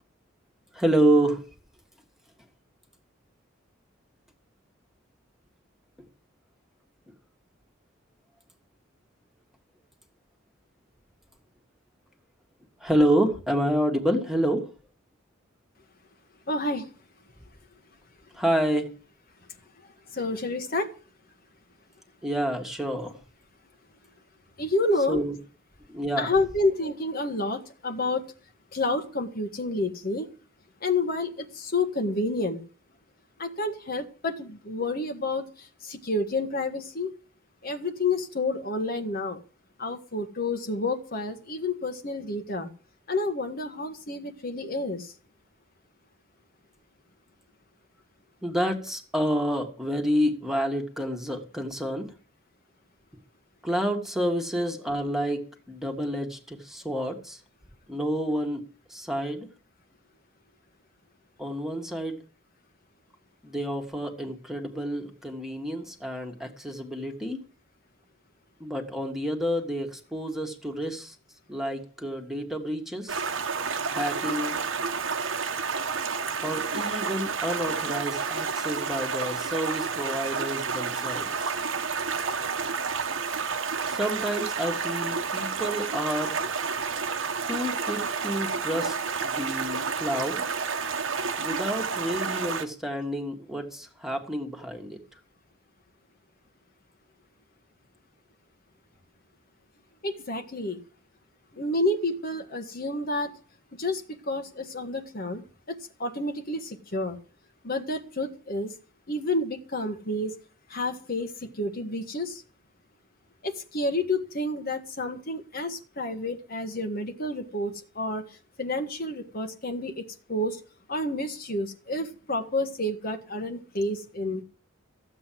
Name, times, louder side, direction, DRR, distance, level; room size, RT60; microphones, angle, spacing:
voice 1, 0.7-1.4 12.8-14.7 18.3-18.9 22.2-23.1 25.1-25.3 25.9-26.3 48.4-52.1 53.6-57.4 57.9-58.6 58.9-59.5 61.4-62.2 63.4-67.4 68.6-71.1 71.5-73.2 73.9-74.6 76.4-81.5 83.9-86.4 87.5-88.9 89.2-90.5 91.4-95.0, equal, ahead, 3 dB, 1.8 m, -29 dB
voice 2, 16.5-16.9 20.1-20.9 24.6-25.2 26.2-28.3 28.7-30.3 30.8-32.6 33.4-37.1 37.6-39.4 39.8-42.7 43.1-45.1 100.0-100.8 101.5-103.3 103.8-105.4 105.7-107.2 107.6-108.7 109.1-110.3 110.7-112.4 113.4-120.0 120.3-120.6 120.9-124.4, left 2 dB, 45° left, 5 dB, 1.4 m, -29 dB
Stream, 73.1-92.7, right 5 dB, 75° right, 1.2 m, -30 dB
14.5 x 8.1 x 7.6 m, 0.40 s
head